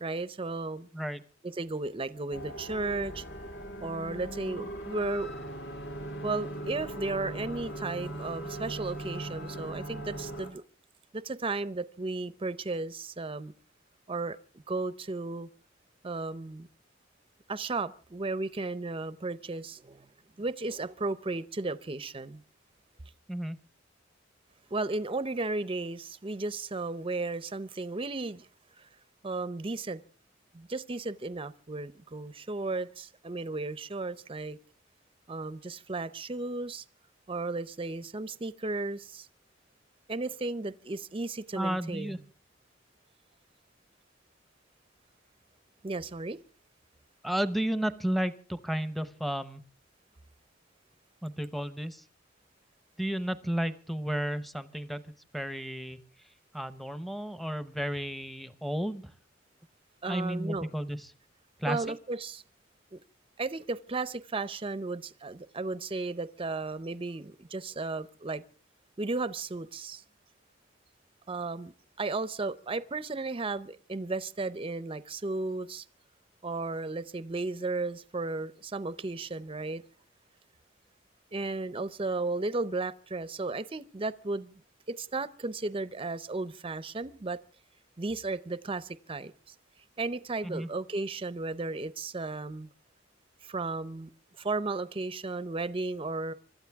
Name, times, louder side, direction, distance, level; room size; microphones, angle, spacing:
voice 1, 0.0-0.9 1.4-3.2 3.8-5.3 6.2-10.6 11.1-13.5 14.1-14.4 14.7-15.5 16.0-16.7 17.5-20.1 20.4-22.4 24.7-28.5 28.8-28.9 29.2-30.0 30.5-34.6 35.3-36.8 37.3-39.3 40.1-42.2 45.8-46.4 60.0-60.7 61.7-62.4 62.9-63.0 63.4-68.4 69.0-70.0 71.3-71.7 72.0-75.8 76.4-79.8 81.3-84.6 84.9-87.4 88.0-89.5 90.0-92.7 93.4-94.1 94.4-96.3, right 3 dB, 30° right, 0.6 m, -34 dB
Dark Water, 2.3-10.5, right 1 dB, 60° left, 2.4 m, -39 dB
voice 2, 41.5-42.2 47.2-49.7 51.2-52.0 53.0-55.0 55.3-56.0 56.5-59.1 60.1-61.1 61.6-61.9 90.4-90.7, right 1 dB, ahead, 0.9 m, -32 dB
25.0 x 13.0 x 3.5 m
head